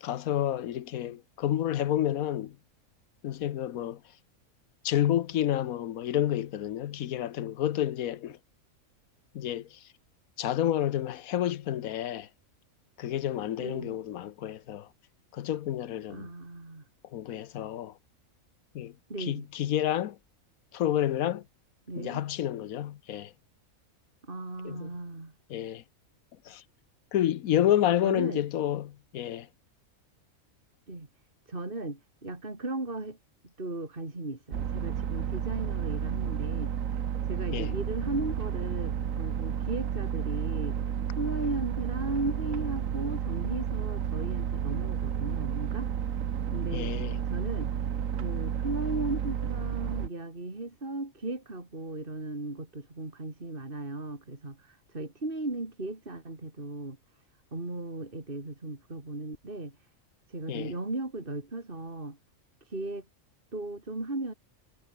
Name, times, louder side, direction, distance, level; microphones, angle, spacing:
voice 1, 0.0-2.6 3.2-4.0 4.8-8.4 9.3-9.8 10.4-12.3 13.0-14.9 15.3-16.3 17.1-17.9 18.7-20.2 20.7-21.4 22.0-23.3 24.6-25.0 25.5-25.8 26.4-26.6 27.1-29.5 37.5-37.7 46.7-47.2 60.5-60.7, left 11 dB, 90° left, 1.2 m, -29 dB
voice 2, 13.6-13.9 16.1-16.8 19.1-19.5 21.9-22.2 24.2-25.3 28.0-28.4 30.9-31.1 31.5-33.2 33.6-36.7 37.3-45.9 46.5-47.0 47.3-47.7 48.1-57.0 57.5-59.8 60.3-62.2 62.7-63.0 63.5-64.3, right 2 dB, 40° right, 3.8 m, -36 dB
Parking car with running engine, 34.5-50.1, right 9 dB, 70° right, 1.4 m, -31 dB
omnidirectional pair, 1.4 m